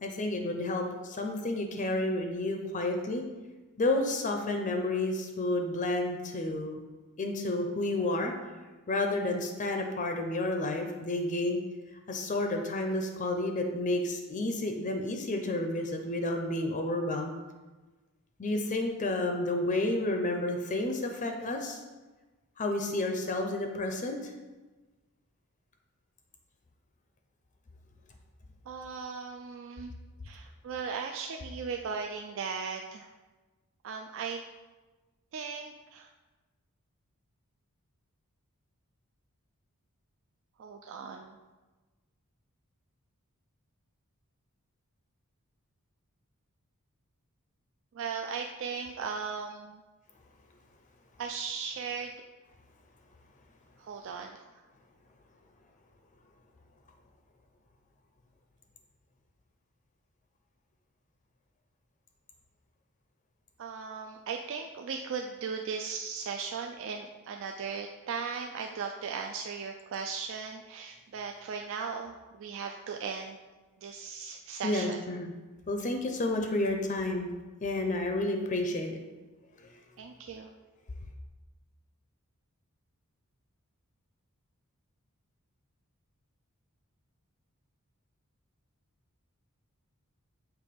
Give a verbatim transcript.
I think it would help something you carry with you quietly. Those softened memories would blend to into who you are rather than stand a part of your life. They gain a sort of timeless quality that makes easy them easier to revisit without being overwhelmed. Do you think um, the way we remember things affect us? How we see ourselves in the present? Um, well, actually, regarding that, um, I think, hold on. Well, I think, um, a shared, hold on. Um, I think we could do this session in another time. I'd love to answer your question, but for now, we have to end this Yeah, session. sure. Well, thank you so much for your time, and I really appreciate it. Thank you.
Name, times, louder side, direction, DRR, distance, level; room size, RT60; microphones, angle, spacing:
voice 1, 0.0-3.2 3.8-6.8 7.2-8.3 8.9-11.6 12.1-17.3 18.4-21.8 22.6-24.3 74.6-75.3 75.7-77.3 77.6-79.0 79.6-79.7, left 2 dB, 35° left, 4 dB, 0.5 m, -30 dB
voice 2, 28.7-29.9 30.2-33.1 33.8-34.4 35.3-36.1 40.6-41.4 47.9-49.8 51.2-52.1 53.8-54.4 63.6-73.4 73.8-75.0 80.0-80.5, right 5 dB, 60° right, 3 dB, 0.3 m, -37 dB
6.7 x 3.0 x 5.1 m, 1.2 s
head